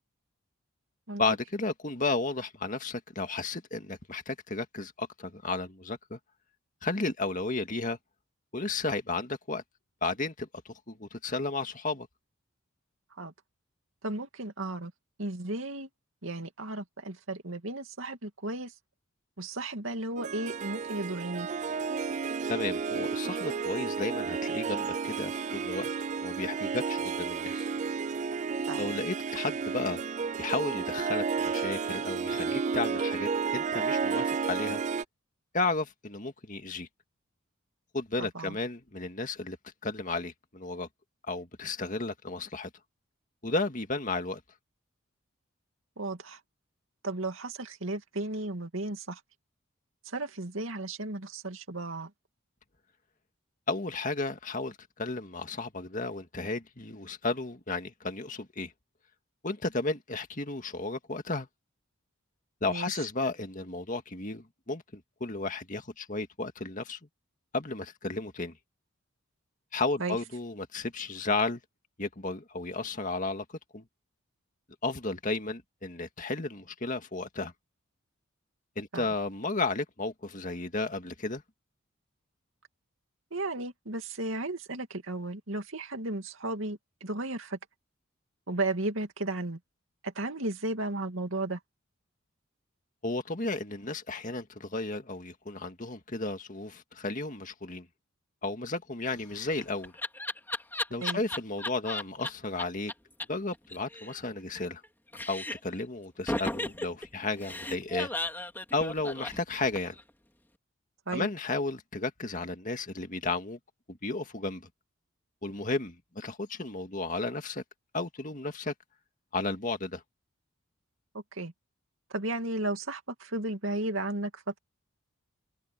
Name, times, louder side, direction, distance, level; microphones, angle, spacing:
voice 1, 1.2-6.2 6.8-8.0 8.5-9.6 10.0-12.1 22.5-25.9 26.2-27.7 28.8-30.0 30.4-34.8 35.5-36.9 37.9-39.6 39.8-40.9 41.3-42.7 43.4-44.4 53.7-58.7 59.4-61.5 62.6-67.0 67.5-68.5 69.7-71.6 72.0-73.4 73.7-73.8 74.8-77.5 78.8-81.4 93.0-97.9 98.4-99.9 100.9-102.9 103.3-104.8 105.3-108.1 108.7-110.0 111.1-113.6 113.9-114.7 115.4-117.6 117.9-118.7 119.3-120.0, left 3 dB, 40° left, 2.0 m, -33 dB
voice 2, 14.0-14.9 15.2-15.9 16.2-18.7 19.4-21.5 28.7-28.9 38.2-38.6 46.0-46.4 47.0-49.2 50.0-52.1 62.7-62.9 70.0-70.2 78.9-79.1 83.3-87.6 88.5-89.6 90.0-91.6 101.0-101.2 111.1-111.3 121.3-121.5 122.1-124.6, right 2 dB, 70° right, 2.5 m, -34 dB
Harp, 20.2-35.0, right 5 dB, 35° right, 0.3 m, -32 dB
Laughter, 99.2-102.3 102.6-102.7 102.9-103.0 103.2-103.3 103.5-104.9 105.1-105.8 106.3-110.0, left 1 dB, 10° left, 3.0 m, -35 dB
head